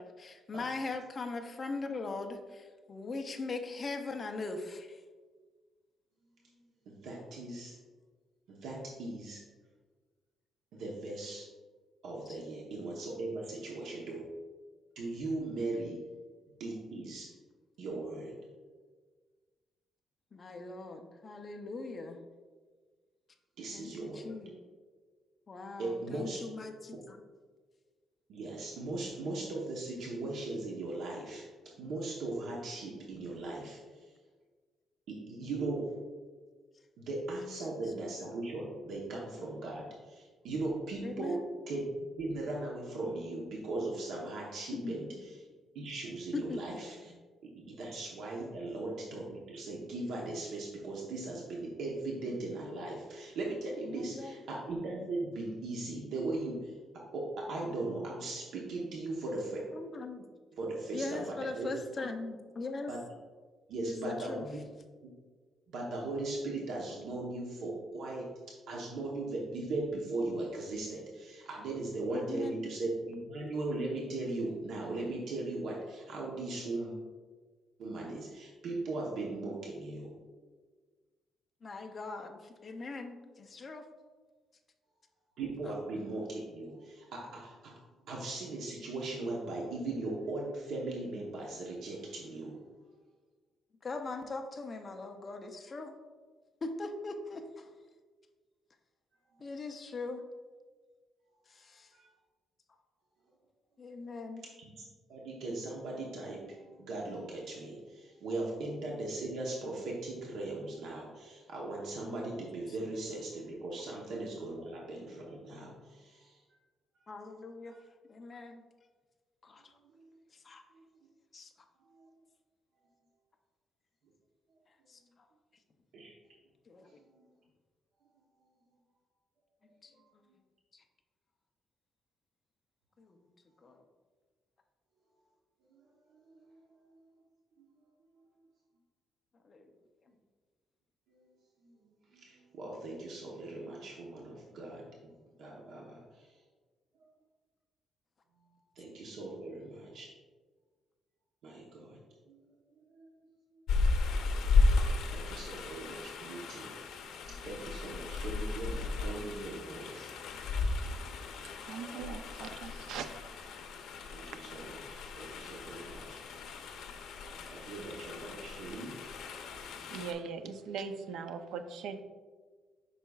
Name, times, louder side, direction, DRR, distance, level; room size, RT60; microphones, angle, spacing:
voice 1, 0.0-5.0 12.3-12.4 20.3-22.2 23.7-24.5 25.5-27.2 41.0-41.4 44.8-45.2 46.3-46.8 53.8-54.3 59.7-60.2 60.9-62.9 63.8-64.5 72.1-72.7 81.6-83.9 85.7-85.8 93.8-95.9 96.6-97.7 99.4-100.2 101.5-101.9 103.8-104.4 117.1-117.8 118.1-118.6 119.4-119.7 120.3-120.6 121.3-121.5 124.9-125.0 126.7-126.9 129.8-129.9 130.7-130.8 133.0-133.3 133.6-133.8 139.4-139.7, left 3 dB, 25° left, 4 dB, 0.5 m, -40 dB
voice 2, 6.9-7.8 8.5-9.4 10.7-11.5 12.0-14.2 15.0-16.0 16.6-17.3 17.8-18.4 23.6-24.4 25.8-26.4 26.9-27.0 28.3-34.2 35.1-35.9 37.0-41.8 42.1-45.4 45.7-47.1 47.4-59.6 60.5-61.7 62.9-63.0 63.7-64.6 65.0-65.1 65.7-77.0 77.8-80.1 85.3-92.6 101.5-101.6 101.9-102.1 103.9-104.0 104.6-104.8 105.1-116.6 119.8-120.1 120.7-120.8 121.9-122.1 125.9-126.1 126.8-127.3 135.7-135.9 136.1-137.0 137.6-137.7 138.1-138.3 141.1-141.3 141.6-146.4 148.7-150.1 151.4-152.0 152.3-152.4 152.9-153.2 153.5-153.6 154.5-156.7 157.0-160.6 161.0-161.3 164.1-166.2 167.4-169.1 169.3-169.8, right 2 dB, 65° right, -2 dB, 0.9 m, -39 dB
sound 1, 153.7-170.1, left 3 dB, 80° left, 0.7 m, -34 dB
voice 3, 161.6-163.1 169.9-172.0, right 6 dB, 80° right, 8 dB, 0.5 m, -40 dB
8.2 x 5.6 x 2.4 m, 1.4 s
cardioid pair, 170°, 0 cm